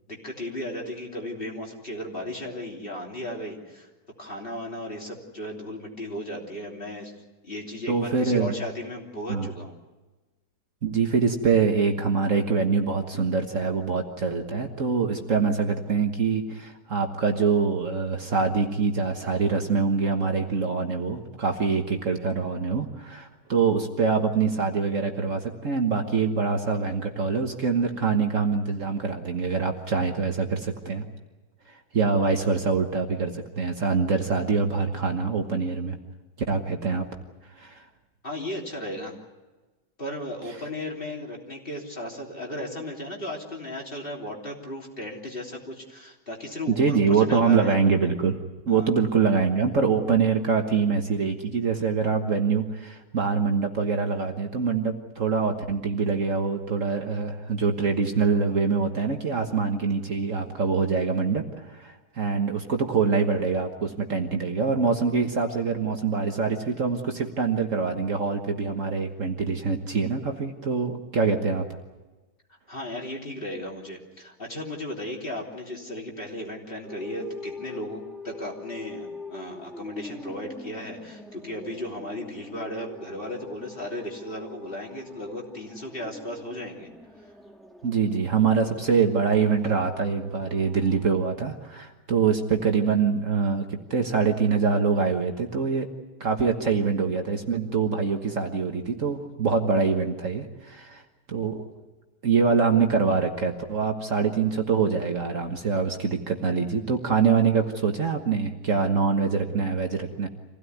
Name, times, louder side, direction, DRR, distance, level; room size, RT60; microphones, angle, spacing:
voice 1, 0.1-3.9 4.2-7.1 7.4-9.7 38.2-39.2 40.0-47.7 48.7-48.9 72.7-86.9, left 1 dB, 30° left, -1 dB, 3.4 m, -35 dB
voice 2, 7.9-8.5 9.3-9.5 10.8-31.0 31.7-36.0 36.5-37.0 37.6-37.8 46.7-48.4 48.7-71.6 87.8-95.9 96.2-101.0 101.3-101.6 102.2-110.3, right 5 dB, 50° right, 4 dB, 1.7 m, -24 dB
sound 1, 76.8-91.1, left 2 dB, ahead, 1.7 m, -44 dB
26.0 x 16.5 x 9.4 m, 1.2 s
omnidirectional pair, 1.8 m